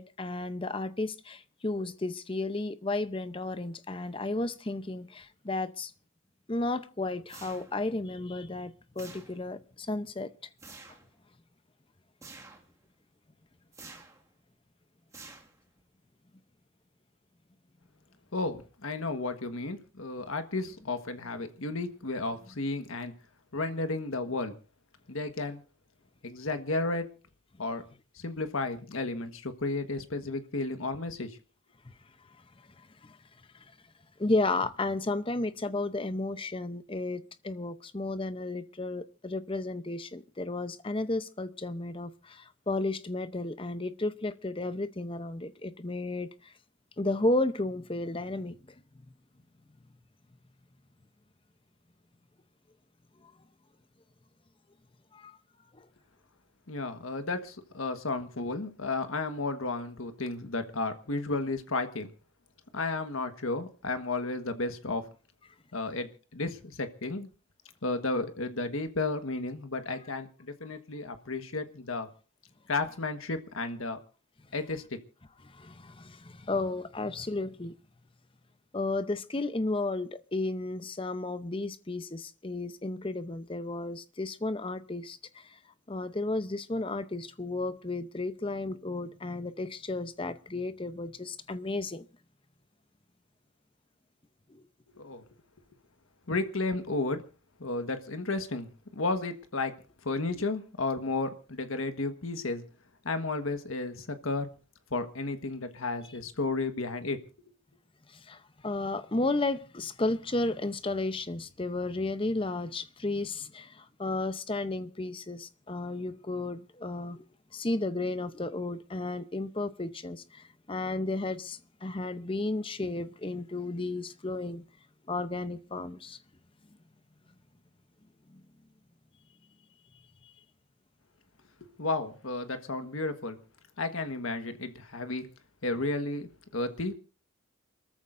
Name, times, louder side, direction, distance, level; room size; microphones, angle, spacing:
voice 1, 0.0-5.9 6.5-10.3 31.8-31.9 33.0-33.2 33.5-33.6 34.2-46.5 47.0-48.6 55.1-55.3 55.8-55.9 75.4-77.8 78.7-85.6 85.9-92.1 94.5-94.6 108.1-117.3 117.5-124.6 125.1-126.2 128.3-128.4, left 2 dB, 25° left, 0.7 m, -33 dB
sound 1, 7.3-8.0 9.0-9.6 10.6-11.1 12.2-12.7 13.7-14.3 15.1-15.8, right 3 dB, 15° right, 2.0 m, -49 dB
voice 2, 18.3-23.1 23.5-24.5 25.1-25.6 26.2-27.1 27.6-27.8 28.1-31.4 56.7-62.1 62.7-65.0 65.7-67.3 67.8-72.1 72.7-74.0 74.5-75.0 94.9-95.2 96.3-97.2 97.6-99.7 100.0-102.6 103.0-104.5 104.9-107.2 131.8-133.4 133.8-135.3 135.6-136.3 136.5-136.9, left 3 dB, 80° left, 1.4 m, -33 dB
29.5 x 14.0 x 2.6 m
head